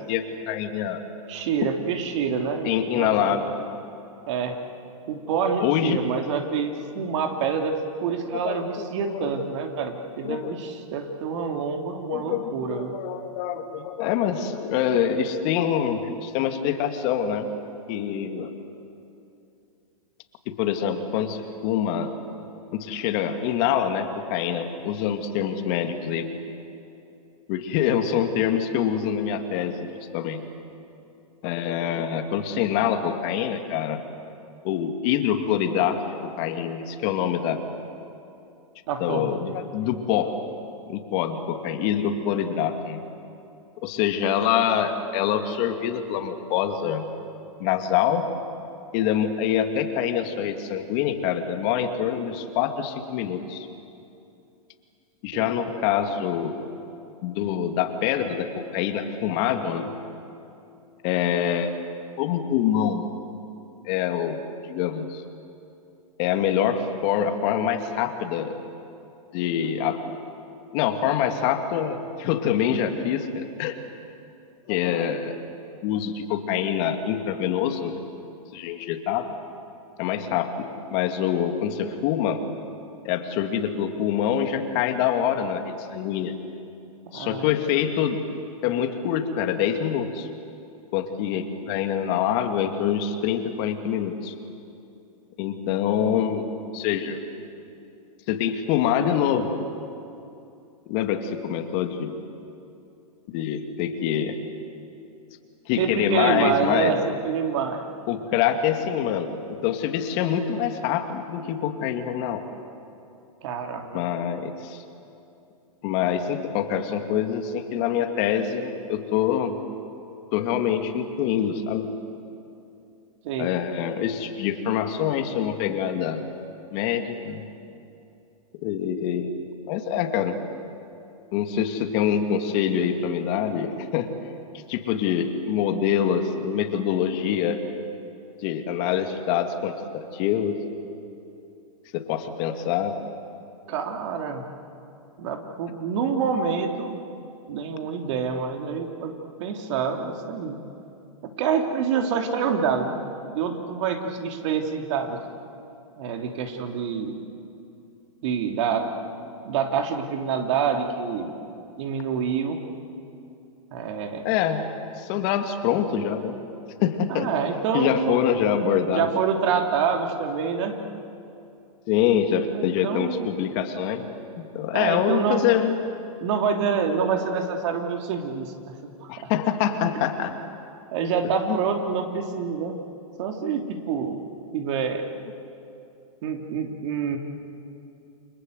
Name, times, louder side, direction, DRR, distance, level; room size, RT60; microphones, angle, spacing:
voice 1, 0.1-1.0 1.6-1.7 2.6-3.5 5.6-6.0 8.3-9.3 10.2-10.6 12.1-17.5 17.9-18.5 20.5-22.1 22.7-26.3 27.5-29.8 30.1-30.4 31.4-34.0 34.6-37.6 39.0-40.4 40.9-43.0 43.8-47.1 47.6-48.3 48.9-53.7 55.2-56.6 57.2-59.9 61.0-61.8 62.2-63.0 63.8-65.2 66.2-68.6 69.3-70.0 70.7-73.8 74.7-75.3 75.8-78.0 78.5-79.3 80.0-82.4 83.0-86.3 87.1-88.2 88.6-90.3 90.9-94.3 95.4-96.5 96.7-97.2 98.3-99.5 100.9-102.1 103.3-104.4 105.7-106.9 108.1-112.4 113.9-114.8 115.8-119.6 120.3-121.9 123.4-126.2 126.7-127.5 128.6-129.3 129.7-130.4 131.3-134.1 134.7-137.6 138.4-140.6 141.9-143.0 164.2-164.6 165.0-166.4 166.8-167.3 167.7-169.1 171.9-174.1 174.4-175.8 179.1-180.3 181.5-181.6, left 9 dB, 45° left, 7 dB, 2.3 m, -25 dB
voice 2, 1.3-3.4 4.3-4.6 5.1-12.9 38.9-39.4 55.3-55.5 87.1-87.5 105.8-107.8 113.4-114.0 123.2-123.5 143.7-144.4 145.2-147.0 147.5-149.1 149.4-150.6 151.2-155.2 156.0-157.2 158.2-158.9 159.4-161.3 161.8-162.6 163.7-164.3 167.1-168.2 168.9-170.7 172.5-173.3 174.7-175.5 176.2-178.5 179.0-179.3 180.9-182.7 183.2-184.2 184.5-185.0 186.2-187.2, right 6 dB, 55° right, 4 dB, 3.1 m, -27 dB
30.0 x 24.0 x 8.1 m, 2.7 s
hypercardioid pair, 125°, 19 cm